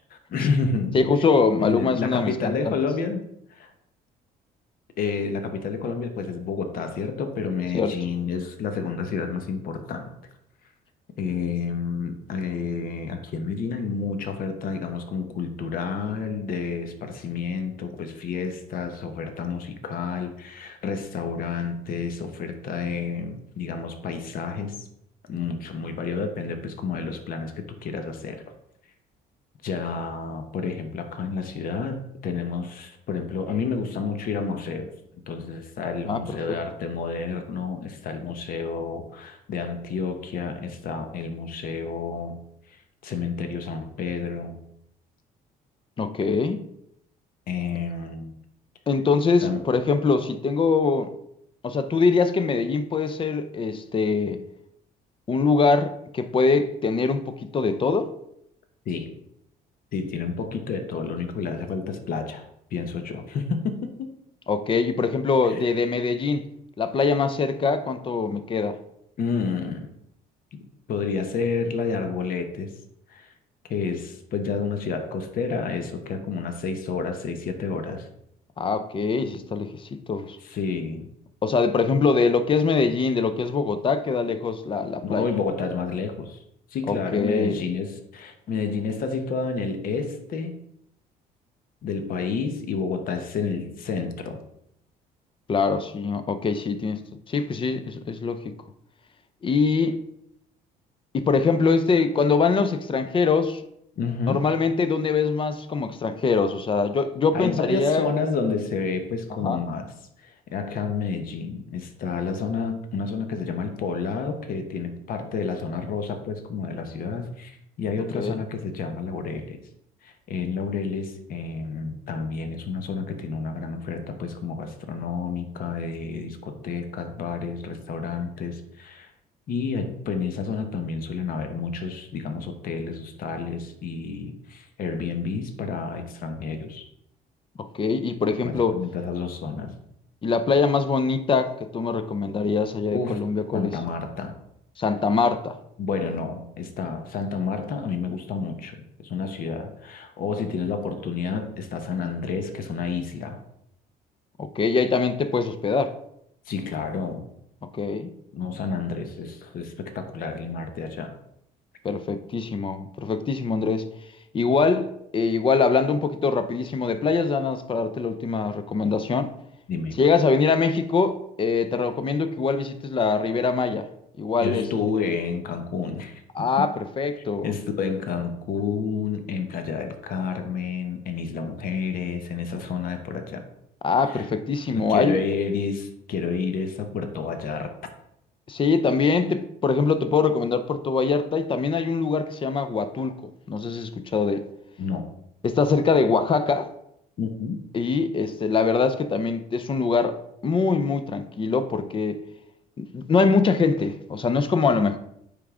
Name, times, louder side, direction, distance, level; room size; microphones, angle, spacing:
voice 1, 0.1-1.0 1.6-3.2 3.5-3.7 5.0-10.1 11.2-24.8 25.3-28.4 29.6-34.9 35.3-42.4 42.7-44.6 47.5-48.3 49.4-49.6 58.9-59.1 59.9-62.4 62.7-64.1 65.5-65.6 69.2-69.9 70.5-70.6 70.9-72.7 73.1-73.3 73.7-78.1 80.4-81.1 85.0-86.4 86.7-90.5 91.8-94.4 104.0-104.4 107.3-109.9 110.2-119.6 120.0-129.1 129.5-136.9 138.4-139.7 142.9-143.2 143.5-144.4 145.8-153.4 156.5-157.2 158.3-161.2 169.7-170.0 174.4-176.2 176.6-176.7 177.4-183.4 184.1-184.2 184.7-187.7 194.8-195.0 197.2-197.6, left 5 dB, 60° left, 0.9 m, -30 dB
voice 2, 0.9-2.7 7.7-7.9 36.1-36.2 46.0-46.6 48.9-51.1 51.6-54.4 55.3-58.1 64.5-66.4 66.8-68.8 78.6-80.4 81.4-85.2 86.9-87.6 95.5-98.5 99.4-99.9 101.1-103.6 104.3-108.1 109.4-109.6 118.1-118.4 137.7-138.8 140.2-143.7 144.8-145.6 154.4-156.0 157.7-158.1 161.8-163.8 164.3-169.3 170.0-173.9 174.2-174.6 176.3-177.5 183.8-185.2 188.5-193.2 193.5-194.4 195.4-196.7 197.7-200.2 200.4-202.2 202.8-205.0, left 4 dB, 30° left, 0.6 m, -23 dB
9.2 x 3.5 x 3.7 m
cardioid pair, 110°, 17 cm